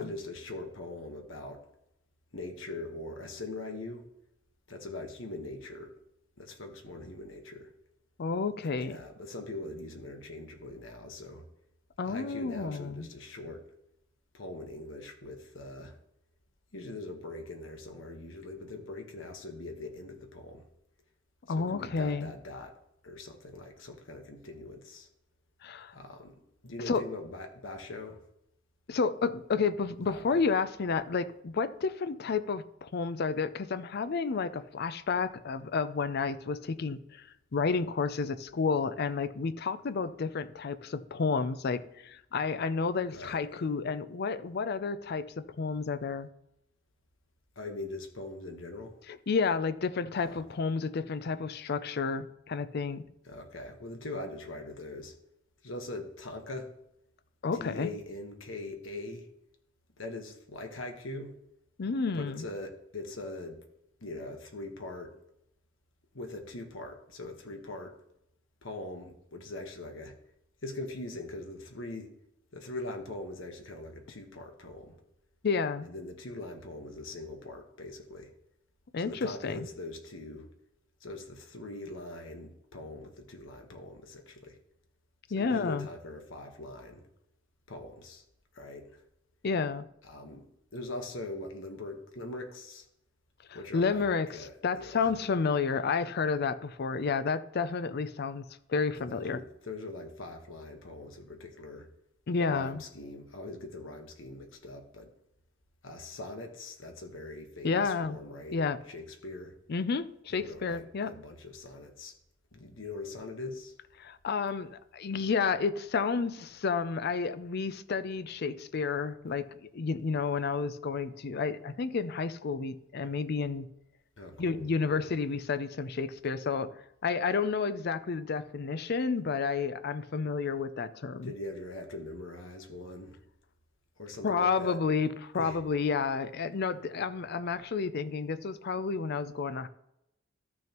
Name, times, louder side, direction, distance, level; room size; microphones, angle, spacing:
voice 1, 0.0-1.6 2.3-4.0 4.7-5.9 6.4-7.7 8.8-11.4 12.0-13.7 14.3-15.9 16.7-20.6 21.5-22.7 23.0-25.1 25.9-26.3 26.6-28.2 30.1-30.4 43.1-43.4 47.5-49.0 50.2-50.4 53.2-55.1 55.6-56.7 57.5-59.3 60.0-61.3 62.1-63.6 64.0-65.2 66.1-68.0 68.6-70.1 70.6-72.1 72.5-75.0 75.8-78.3 79.0-80.5 81.0-84.6 85.3-87.0 87.7-88.2 88.5-89.0 90.0-90.5 90.7-92.9 93.5-94.1 94.3-95.1 98.9-101.9 102.5-105.1 105.8-108.6 108.9-109.5 110.3-112.1 112.5-113.7 124.2-125.0 131.2-133.2 134.0-134.8 135.4-135.6, left 2 dB, 90° left, 1.3 m, -42 dB
voice 2, 8.2-9.0 12.0-13.1 21.5-22.3 25.6-26.0 26.9-27.0 28.9-46.3 49.3-53.0 57.4-57.9 61.8-62.5 75.4-75.9 78.9-79.7 85.3-85.9 89.4-89.8 93.5-99.4 102.3-102.8 107.6-108.2 108.5-108.8 109.7-111.1 114.0-123.7 124.4-126.7 127.0-131.3 134.2-139.7, left 5 dB, 55° left, 0.5 m, -31 dB
13.5 x 6.2 x 3.0 m
head